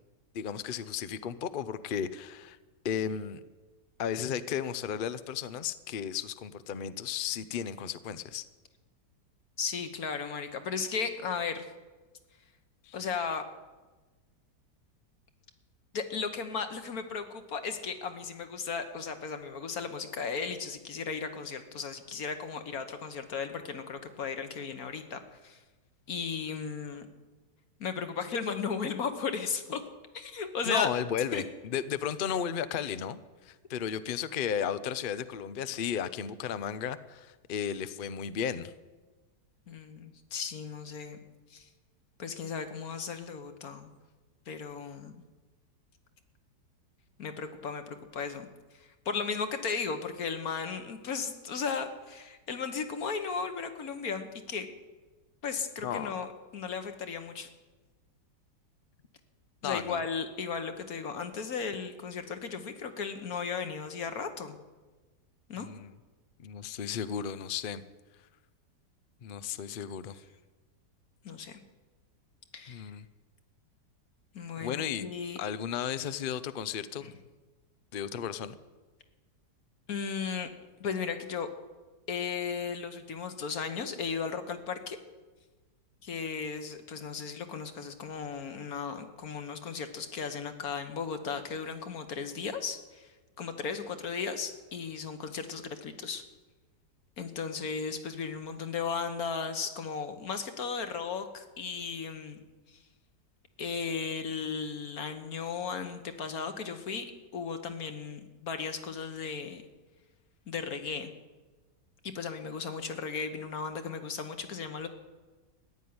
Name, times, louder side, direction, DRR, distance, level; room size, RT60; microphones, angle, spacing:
voice 1, 0.3-2.6 2.8-3.4 4.0-8.5 12.8-13.0 30.6-38.7 55.8-56.1 59.6-60.0 65.5-65.9 66.4-67.8 69.2-70.2 72.7-73.1 74.6-75.1 75.4-77.0 77.9-78.6, left 8 dB, 80° left, 13 dB, 0.4 m, -34 dB
voice 2, 9.6-11.7 12.9-13.4 15.9-25.6 26.1-27.1 27.8-29.8 30.1-30.9 31.3-31.4 32.8-32.9 39.7-41.2 41.5-41.7 42.2-43.9 44.5-45.2 47.2-48.5 48.7-54.7 55.4-57.5 59.6-64.6 65.5-65.7 71.2-71.6 72.5-72.9 74.3-75.4 77.0-77.1 79.9-80.5 80.8-81.5 82.1-85.0 86.0-93.1 93.4-96.2 97.2-102.4 103.6-107.1 107.3-109.6 110.5-111.1 112.0-114.9, left 5 dB, 60° left, 8 dB, 1.7 m, -35 dB
14.5 x 10.0 x 9.5 m, 1.3 s
omnidirectional pair, 1.9 m